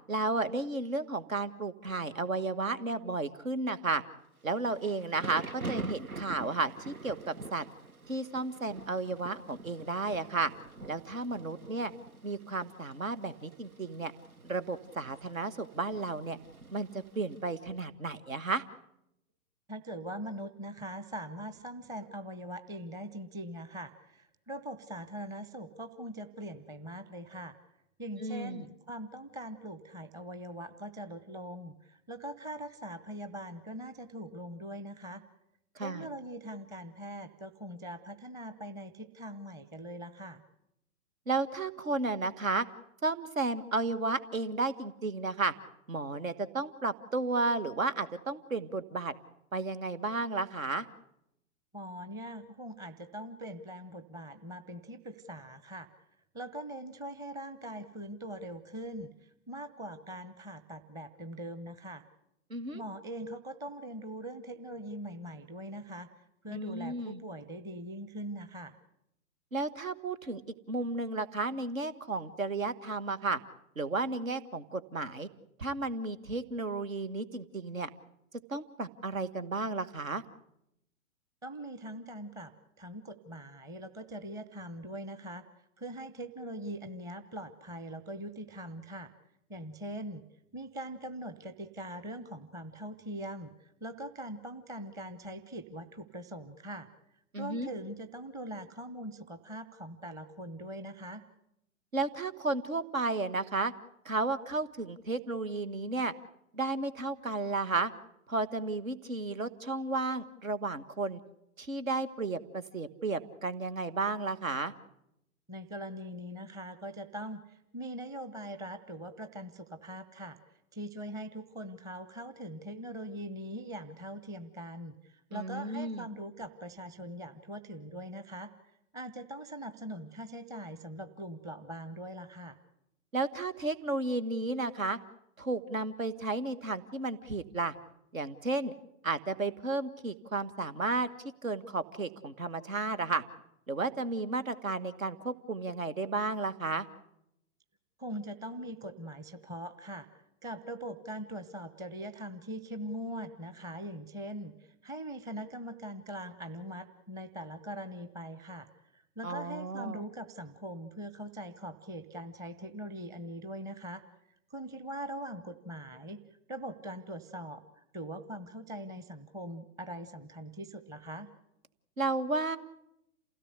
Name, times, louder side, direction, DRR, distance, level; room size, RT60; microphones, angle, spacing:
voice 1, 0.1-4.0 4.4-7.6 8.1-10.5 10.9-11.9 12.2-14.1 14.4-16.4 16.7-18.6 28.2-28.6 35.8-36.1 41.3-42.7 43.0-45.5 45.9-49.1 49.5-50.9 62.5-62.8 66.5-67.2 69.5-70.4 70.7-73.4 73.8-75.3 75.6-77.9 78.5-80.2 97.3-97.7 101.9-103.7 104.1-106.1 106.5-107.9 108.3-111.2 111.6-114.7 125.3-126.1 133.1-135.0 135.4-137.7 138.1-138.7 139.0-141.1 141.4-143.2 143.7-146.9 159.2-160.0 172.0-172.6, right 3 dB, 70° right, 14 dB, 1.7 m, -33 dB
Thunder / Rain, 4.5-17.5, right 2 dB, 85° right, 1.0 m, -46 dB
voice 2, 19.7-27.6 28.0-35.2 35.8-40.4 51.7-55.9 56.3-62.0 62.7-66.1 66.4-68.7 81.4-82.5 82.8-85.4 85.8-89.1 89.5-90.2 90.5-96.9 97.4-101.2 115.5-120.4 120.7-128.5 128.9-132.6 148.0-158.7 158.9-164.0 164.5-166.2 166.5-171.3, right 1 dB, 10° right, 10 dB, 0.8 m, -42 dB
28.0 x 17.0 x 8.1 m, 0.81 s
figure-of-eight pair, 115°, 42 cm